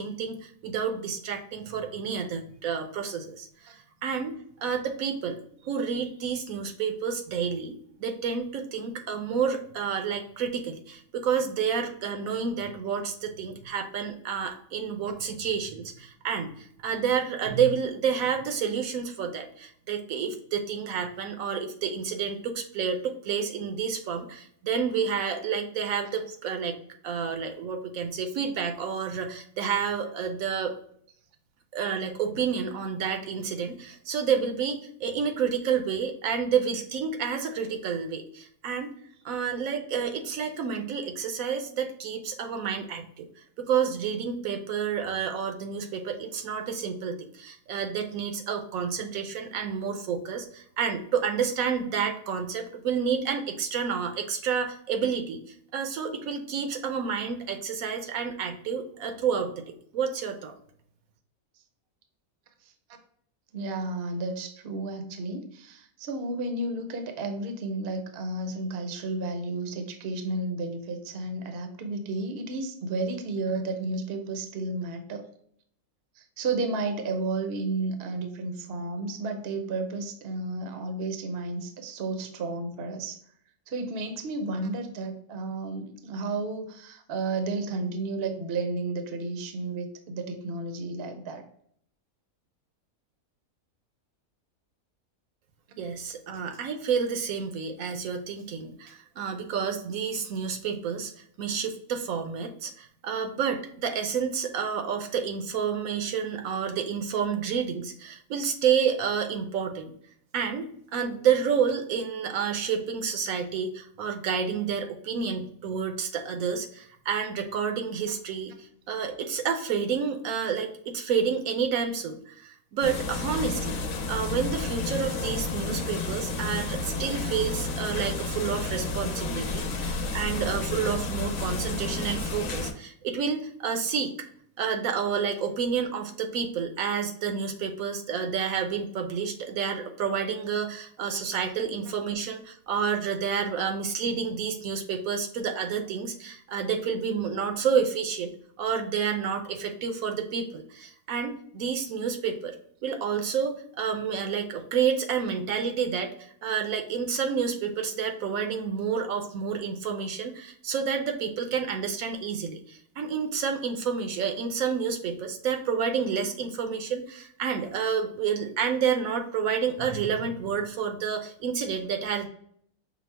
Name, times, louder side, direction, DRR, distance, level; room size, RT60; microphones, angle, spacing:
voice 1, 0.0-26.8 27.0-30.7 31.7-38.9 39.2-60.5 95.8-101.1 101.4-109.9 110.3-123.8 124.1-134.1 134.6-152.5 152.8-156.1 156.4-172.3, right 6 dB, 75° right, 5 dB, 1.0 m, -29 dB
voice 2, 63.5-75.3 76.2-83.2 83.7-91.4, right 3 dB, 55° right, 6 dB, 0.7 m, -32 dB
sound 1, 122.8-132.7, left 3 dB, 75° left, 1.1 m, -31 dB
5.8 x 2.0 x 3.2 m, 0.64 s
omnidirectional pair, 1.5 m